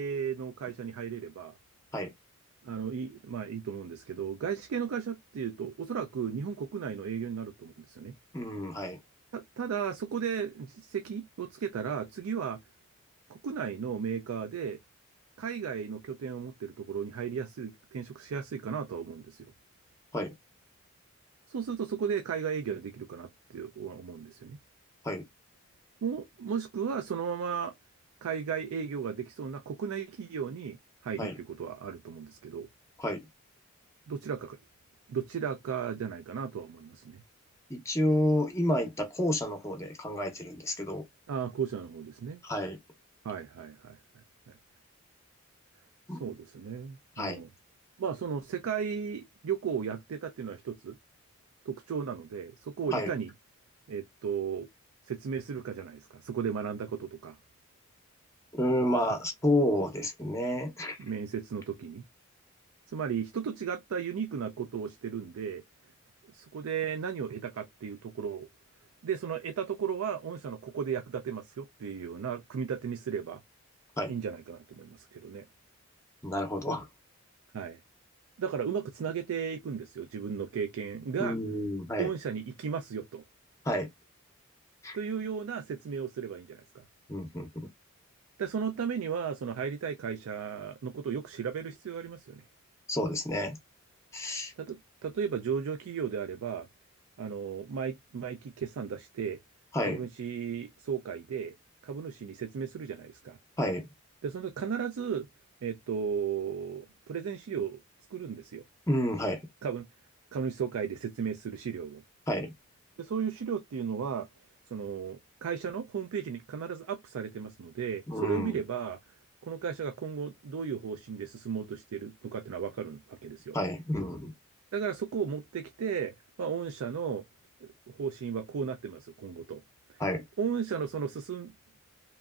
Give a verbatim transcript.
系の会社に入れれば、はい、あのいい、まあ、いいと思うんですけど、外資系の会社っていうと、おそらく日本国内の営業になると思うんですよね。うんはい、た, ただ、そこで実績をつけたら、次は国内のメーカーで、海外の拠点を持っているところに入りやすい、転職しやすいかなとは思うんですよ。はい。そうすると、そこで海外営業ができるかなって思うんですよね。はい。も, もしくは、そのまま海外営業ができそうな国内企業に入るということはあると思うんですけど、はい。どちらか、どちらかじゃないかなとは思いますね。一応、今言った後者の方で考えてるんですけど。ああ、後者の方ですね。はい。はいはいはいはい。そうですね。はい。まあ、その世界旅行をやってたっていうのは一つ特徴なので、そこをいかに、はい、えっと、説明するかじゃないですか。そこで学んだこととか。うん、まあ、そうですね。面接の時に。つまり、人と違ったユニークなことをしてるんで、そこで何を得たかっていうところで、その得たところは、御社のここで役立てますよっていうような組み立てにすればいいんじゃないかなと思いますけどね。はいなるほど。はい。だからうまくつなげていくんですよ。自分の経験が御社に行きますよと。はい。というような説明をすればいいんじゃないですか。で、そのためには、その入りたい会社のことをよく調べる必要がありますよね。そうですね。たと、例えば上場企業であれば、あの、毎、毎期決算出して、株主総会で株主に説明するじゃないですか。はい。で、その時必ず、えっと、プレゼン資料を作るんですよ。うんはい、株, 株主総会で説明する資料を。はい、でそういう資料っていうのは、その会社のホームページに必ずアップされてますので、それを見れば、うん、この会社が今後どういう方針で進もうとしているのかっていうのは分かるわけですよ。はいうん、だからそこを持ってきて、まあ、御社の方針はこうなってます、今後と。はい、御社のその進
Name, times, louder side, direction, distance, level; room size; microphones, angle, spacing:
voice 1, 0.0-1.6 2.6-8.1 9.3-12.6 13.3-14.8 15.4-19.4 21.5-24.6 26.0-27.7 28.2-30.8 31.0-32.7 34.1-34.6 35.1-37.2 41.3-42.4 43.2-44.0 44.5-44.6 46.1-47.5 48.0-51.0 51.7-53.3 53.9-54.7 55.1-57.4 61.0-62.0 62.9-65.6 66.3-68.5 69.0-73.4 74.1-75.4 77.5-77.8 78.4-81.4 82.0-83.2 84.9-86.8 88.4-92.4 94.6-96.7 97.2-99.4 99.9-101.5 101.8-103.4 104.2-105.3 105.6-107.8 108.1-108.6 109.6-109.9 110.3-112.0 113.0-114.3 114.7-119.0 119.4-123.6 124.7-127.2 127.6-129.6 130.4-131.5, right 7 dB, 85° right, 0.4 m, -35 dB
voice 2, 8.3-9.0 20.1-20.3 25.0-25.2 31.2-31.4 33.0-33.2 37.7-41.0 42.4-42.8 46.1-46.3 47.2-47.4 52.9-53.1 58.5-61.0 74.0-74.1 76.2-76.9 81.2-82.1 83.6-83.9 84.8-85.0 87.1-87.7 92.9-93.6 94.1-94.5 99.7-100.0 103.6-103.9 108.9-109.4 112.3-112.5 118.1-118.6 123.5-124.3 130.0-130.2, left 1 dB, 15° left, 0.6 m, -30 dB
2.9 x 2.5 x 2.3 m
head